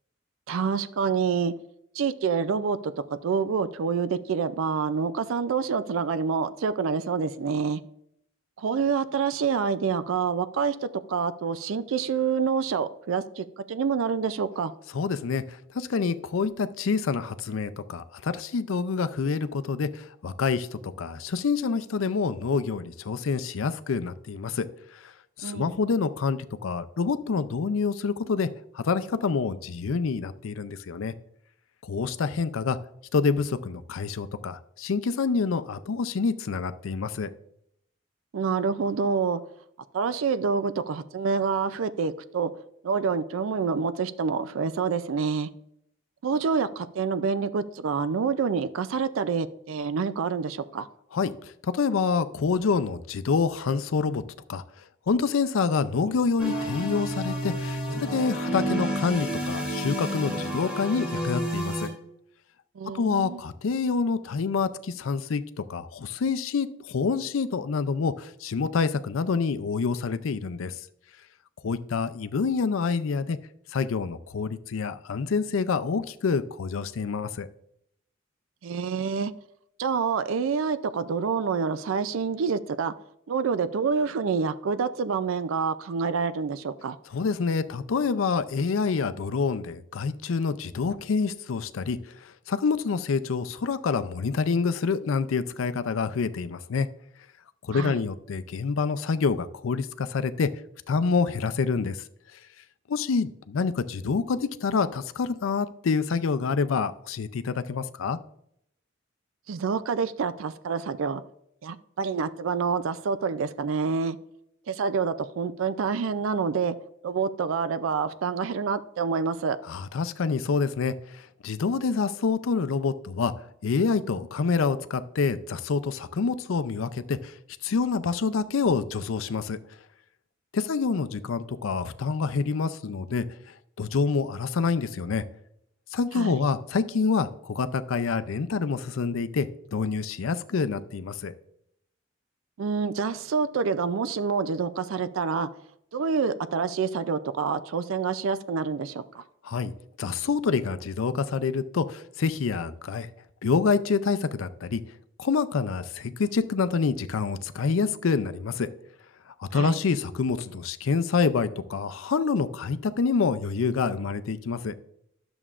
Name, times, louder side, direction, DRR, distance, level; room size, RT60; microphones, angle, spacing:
voice 1, 0.5-1.5 2.0-7.8 8.6-14.7 25.4-25.8 38.3-39.4 39.9-42.5 42.8-45.5 46.2-50.9 62.8-63.4 78.6-79.3 79.8-82.9 83.3-87.0 97.7-98.0 109.5-111.2 111.6-114.2 114.7-116.7 117.0-119.6 136.1-136.4 142.6-145.5 145.9-149.2 159.5-159.8, right 5 dB, 85° right, 13 dB, 0.4 m, -27 dB
voice 2, 14.9-24.7 24.9-25.1 25.4-28.5 28.7-31.1 31.8-32.8 33.1-37.3 51.1-54.2 54.5-54.6 55.1-61.9 62.9-70.7 71.6-73.4 73.7-77.5 87.1-96.9 97.6-100.5 100.9-102.0 102.9-108.2 119.7-123.3 123.6-127.3 127.6-129.6 130.5-133.3 133.8-135.2 135.9-141.3 149.4-149.7 150.0-153.1 153.4-154.8 155.2-158.7 159.3-164.7, left 5 dB, 80° left, 13 dB, 0.5 m, -27 dB
sound 1, 56.4-61.9, right 1 dB, 5° right, 2.8 m, -30 dB
11.0 x 7.0 x 2.4 m, 0.75 s
head